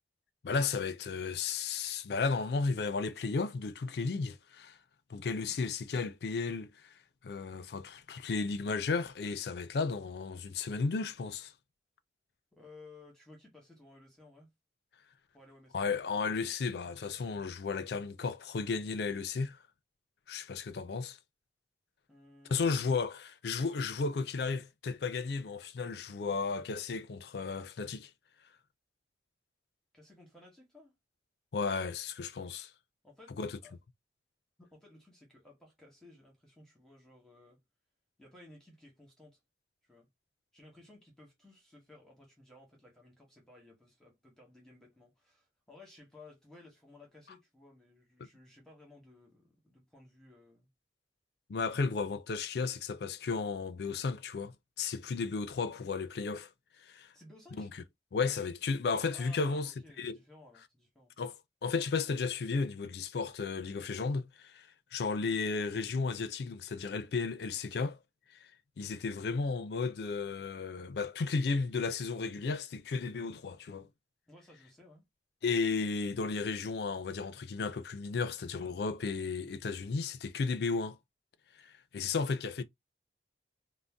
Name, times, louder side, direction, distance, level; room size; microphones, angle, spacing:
voice 1, 0.4-4.8 5.1-6.9 7.2-11.5 15.7-19.6 20.3-21.2 22.5-28.1 31.5-32.7 33.4-33.5 51.5-56.5 56.8-57.1 57.6-57.8 58.1-59.7 60.0-60.2 61.2-61.4 61.6-68.0 68.3-68.5 68.8-73.9 75.4-81.0 81.6-82.6, left 4 dB, 70° left, 0.4 m, -34 dB
voice 2, 12.5-14.5 15.3-15.9 22.1-22.9 29.9-30.9 33.0-33.7 34.6-37.6 38.2-39.4 39.8-40.1 40.5-50.7 57.1-57.7 59.1-61.1 74.3-75.0, left 2 dB, 5° left, 0.9 m, -57 dB
2.6 x 2.0 x 3.3 m
head